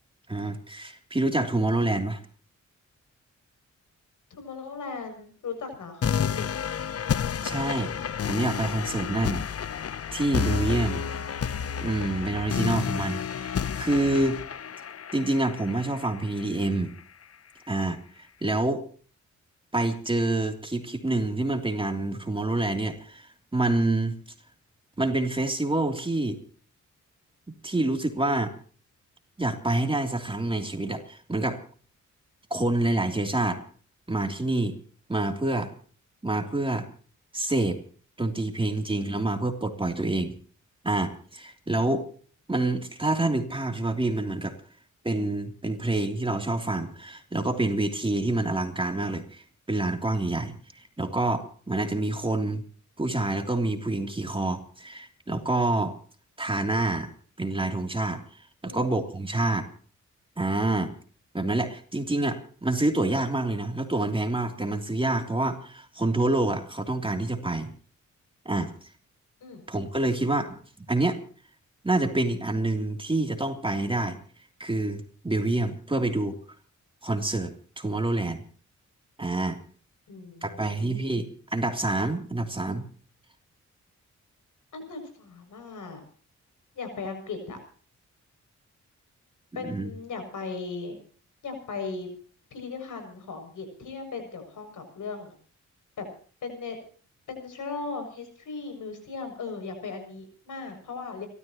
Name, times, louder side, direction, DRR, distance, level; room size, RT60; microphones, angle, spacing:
voice 1, 0.3-2.2 7.4-9.4 10.1-11.0 11.8-14.4 15.1-16.9 17.7-18.0 18.4-18.8 19.7-24.2 25.0-26.4 27.6-28.5 29.4-31.6 32.5-33.6 34.1-34.8 35.1-35.7 36.2-36.9 37.3-37.8 38.2-40.3 40.8-42.0 42.5-44.6 45.0-52.6 53.0-55.9 56.4-57.1 57.4-58.2 58.6-59.7 60.4-60.9 61.3-67.7 68.4-68.7 69.7-70.6 70.9-71.2 71.8-74.2 74.6-76.4 77.0-78.4 79.2-79.6 80.4-82.8 89.6-89.9, right 2 dB, 15° right, 5 dB, 3.0 m, -27 dB
voice 2, 4.3-6.7 11.0-11.2 12.5-12.9 38.7-38.9 58.6-58.9 69.4-69.6 80.1-81.0 84.7-86.0 86.7-87.6 89.6-91.0 91.4-92.1 92.5-95.3 96.0-96.1 96.4-96.8 97.3-101.3, left 4 dB, 85° left, 7 dB, 6.9 m, -38 dB
sound 1, 6.0-17.0, left 7 dB, 50° left, 0.8 m, -30 dB
30.0 x 13.5 x 3.0 m, 0.44 s
cardioid pair, 85°, 30 cm